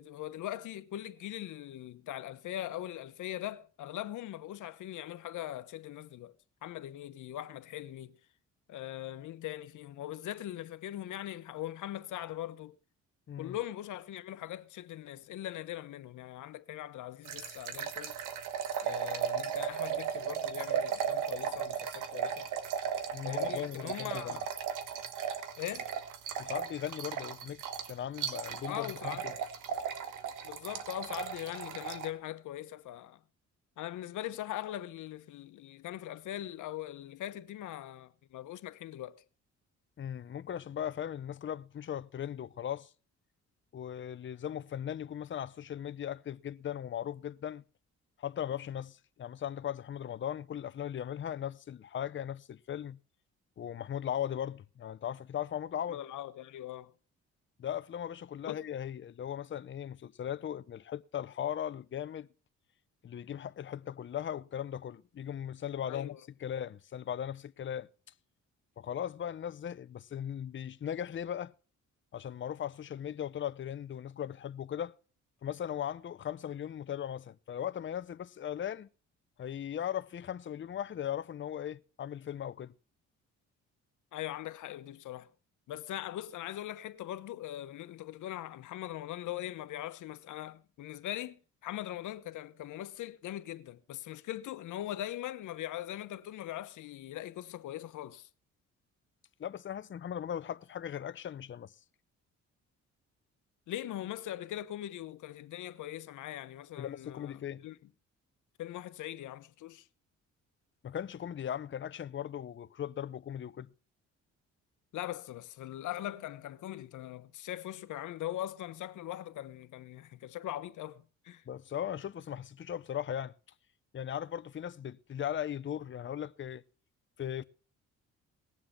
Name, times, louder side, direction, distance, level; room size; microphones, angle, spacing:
voice 1, 0.0-6.3 6.6-8.2 8.7-12.8 13.4-18.2 18.8-22.5 23.2-24.5 25.6-25.9 28.7-29.2 30.4-33.2 33.8-39.2 55.9-56.9 58.5-58.6 65.9-66.2 84.1-85.3 85.7-98.3 103.7-107.8 108.6-109.9 114.9-121.4, left 13 dB, 80° left, 1.1 m, -41 dB
sound 1, 17.3-32.1, right 8 dB, 85° right, 1.7 m, -36 dB
voice 2, 23.1-24.4 26.4-27.6 27.9-29.3 40.0-42.9 43.7-47.6 48.2-53.0 53.6-56.0 57.6-62.3 63.0-67.9 68.8-71.5 72.1-74.9 75.4-78.9 79.4-82.7 99.4-101.7 106.8-107.6 110.8-113.7 121.5-123.3 123.9-126.6 127.2-127.4, left 9 dB, 40° left, 0.7 m, -38 dB
19.0 x 7.6 x 5.8 m
cardioid pair, 90°, 30 cm